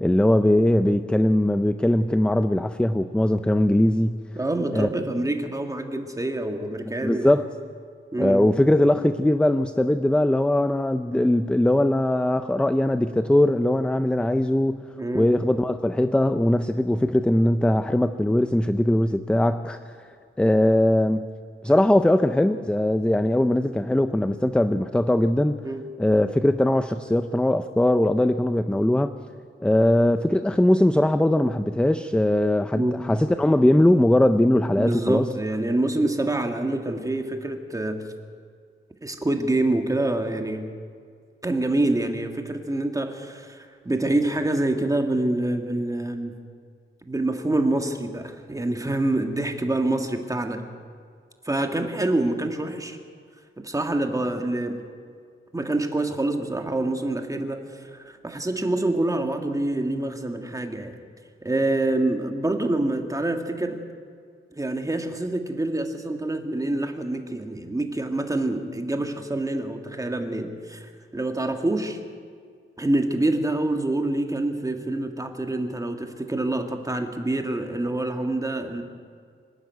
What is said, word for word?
اللي هو بي- بيتكلم بيتكلم كلمة عربي بالعافية ومعظم كلامه انجليزي. اه، آه، متربي في امريكا بقى ومعاك جنسيه وامريكاني. بالظبط. آه، امم. وفكرة الأخ الكبير بقى المستبد بقى اللي هو أنا اللي هو أنا رأيي أنا ديكتاتور اللي هو أنا هعمل اللي أنا عايزه، امم. ويخبط دماغك في الحيطة، ونفس فك وفكرة إن أنت هحرمك من الورث مش هديك الورث بتاعك. آه، بصراحة هو في الأول كان حلو، زي زي- يعني أول ما نزل كان حلو وكنا بنستمتع بالمحتوى بتاعه جدا. آه، فكرة تنوع الشخصيات وتنوع الأفكار والقضايا اللي كانوا بيتناولوها. آه، فكرة آخر موسم بصراحة برضه أنا ما حبيتهاش. آه، حت- امم. حسيت إن هم بيملوا مجرد بيملوا الحلقات بالظبط، وخلاص. يعني الموسم السابع على الاقل كان فيه فكره سكويد جيم وكده يعني. كان جميل، يعني فكره ان انت بتعيد حاجه زي كده بال... بال... بالمفهوم المصري بقى، يعني فاهم الضحك بقى المصري بتاعنا. فكان حلو، ما كانش وحش بصراحه. اللي, ب... اللي ما كانش كويس خالص بصراحه هو الموسم الاخير ده. ما حسيتش الموسم كله على بعضه ليه ليه مغزى من حاجه يعني. أم، برضو لما تعالى نفتكر، يعني هي شخصية الكبير دي أساسا طلعت منين لأحمد مكي؟ يعني مكي عامة جاب الشخصية منين أو تخيلها منين؟ اللي ما تعرفوش إن الكبير ده أول ظهور ليه كان في فيلم بتاع طير. أنت لو تفتكر اللقطة بتاع الكبير اللي هو العمدة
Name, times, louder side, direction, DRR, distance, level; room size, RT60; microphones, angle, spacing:
voice 1, 0.0-4.2 4.7-4.9 7.0-7.5 8.2-14.9 15.1-20.0 20.4-21.3 21.6-25.6 26.0-29.2 29.6-35.3, left 1 dB, 5° left, 10 dB, 0.5 m, -20 dB
voice 2, 4.3-7.3 8.1-8.5 14.9-15.4 25.6-25.8 32.7-33.0 34.8-38.0 39.0-40.7 41.4-46.4 47.0-50.6 51.4-53.0 53.6-54.8 55.5-61.0 61.4-63.8 64.6-72.0 72.8-78.8, right 2 dB, 15° right, 5 dB, 1.7 m, -26 dB
25.0 x 12.0 x 9.4 m, 2.1 s
wide cardioid pair, 160°, 21 cm